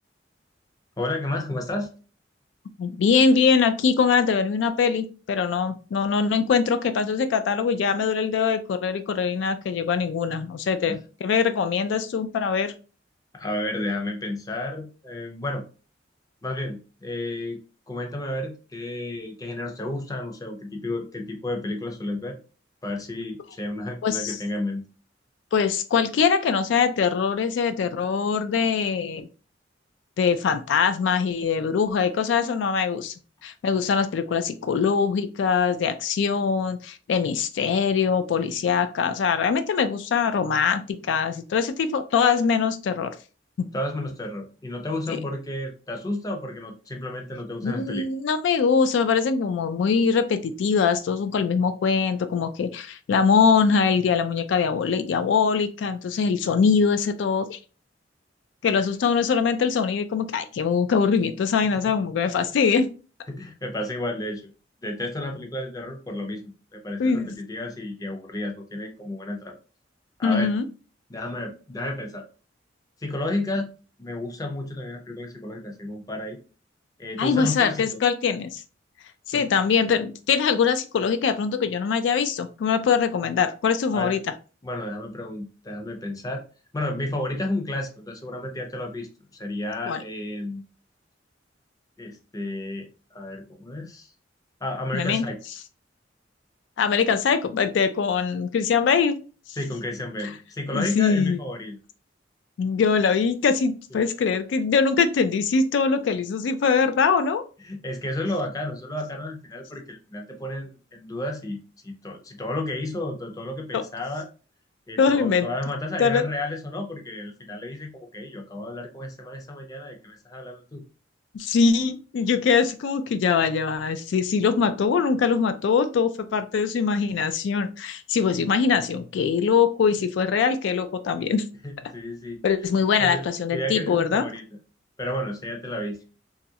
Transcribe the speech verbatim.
Hola, ¿qué más? ¿Cómo estás? Bien, bien, aquí con ganas de verme una peli, pero no, no, no, no encuentro qué pasó ese catálogo y ya me duele el dedo de correr y correr y nada que llego a ninguna. O sea, te- ¿qué me recomiendas tú para ver? A ver, déjame pensar. Eh, bueno, más bien, eh, coméntame a ver qué, qué géneros te gustan, no sé, o qué tipo, qué tipo de películas sueles ver, para ver si, si hay una, una que tenga Pues, en mente. pues cualquiera que no sea de terror, ese de terror de, de fantasmas y de brujas y cosas de eso no me gusta. Me gustan las películas psicológicas, de acción, de misterio, policíacas, o sea, realmente me gustan románticas y todo ese tipo, todas menos terror. Todas menos terror. ¿Y no te gustan Sí. porque te asusta o porque no, simplemente no te gustan las películas? Mm, No me gusta, me parecen como muy repetitivas, todos son con el mismo cuento, como que la monja, el día de la muñeca diabole- diabólica, entonces el sonido ese todo, que lo asusta a uno es solamente el sonido y como que, ay, qué, abu- qué aburrimiento esa vaina, o sea, como que me fastidia. Me pasa igual, de hecho. Detesto las películas de terror por lo mismo. Me parecen Uy, repetitivas y, y aburridas, no tienen como buena trama. A ver, ujú. déjame, déjame pensar. Psicológicas, me gustan mucho también las películas psicológicas, tengo un par ahí. Eh, ¿te Ay, gustan los muestra, ¿qué es clásicos? cuál tienes? Sí, Pues, también, pero ¿tienes alguna psicológica de pronto que yo no me haya visto? ¿Qué me puedes recomendar? ¿Cuál es tu a ver, favorita? bueno, déjame preguntar, déjame pensar. Bueno, mi favorita es un clásico, entonces seguramente ya te lo has visto. Sería, ¿Cuál? eh, este, a ver, ¿cómo es? Ah, American Nene. Psycho. American Psycho, este, con Christian Bale. Sí, con Christian Bale. Psicológica es mi Sí, favorita. yo la vi casi, puedes creer que yo nunca entendí si todo lo que él hizo sí fue verdad o no. Es que eso es lo bacano, eso es lo bacano del final, porque al final te ponen en duda si, si, to- si todo lo que hizo, to- todo lo que No, pensaba, eh, todo lo todo- todas las inventó. matanzas Todo eran lo- reales o no, porque al final le dice como que "Ey, yo acabo de hablar con este man esta mañana, ¿de qué me estás hablando tú?" Sí, y yo quedé así como que ya va, ya va. Sí, sí los mató o nunca los mató, todo fue parte de su imaginación. Si fue su imaginación, qué loco, y si fue real, qué loco también. Sí, sí. Pero es muy buena la Entonces, actuación del diría que esa tipo, es mi ¿verdad? favorita. Pero bueno, esa ya te la viste.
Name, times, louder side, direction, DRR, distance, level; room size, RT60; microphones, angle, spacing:
voice 1, 1.0-1.9 13.3-15.6 16.4-17.6 17.9-22.4 22.8-24.8 43.7-48.1 61.6-61.7 63.3-64.5 64.8-69.6 70.2-70.5 71.1-72.3 73.0-73.7 74.0-76.4 77.0-78.0 79.3-79.5 83.9-84.2 84.6-86.4 86.7-90.6 92.0-94.1 94.6-95.4 99.6-101.8 103.9-104.0 107.6-114.3 114.9-120.8 131.6-132.4 133.0-133.2 133.5-134.4 135.0-136.0, left 1 dB, 20° left, 3 dB, 0.5 m, -32 dB
voice 2, 2.8-12.7 24.0-24.4 25.5-29.3 30.2-33.1 33.4-43.2 45.1-45.2 47.6-57.6 58.6-62.9 67.0-67.3 70.2-70.6 77.2-78.6 79.3-84.2 89.9-90.0 94.9-95.2 96.8-99.2 100.7-101.4 102.6-107.4 113.7-113.8 115.0-115.5 116.0-116.2 121.3-131.5 132.4-134.2, left 6 dB, 80° left, 10 dB, 0.3 m, -22 dB
3.0 x 2.4 x 2.7 m, 0.36 s
head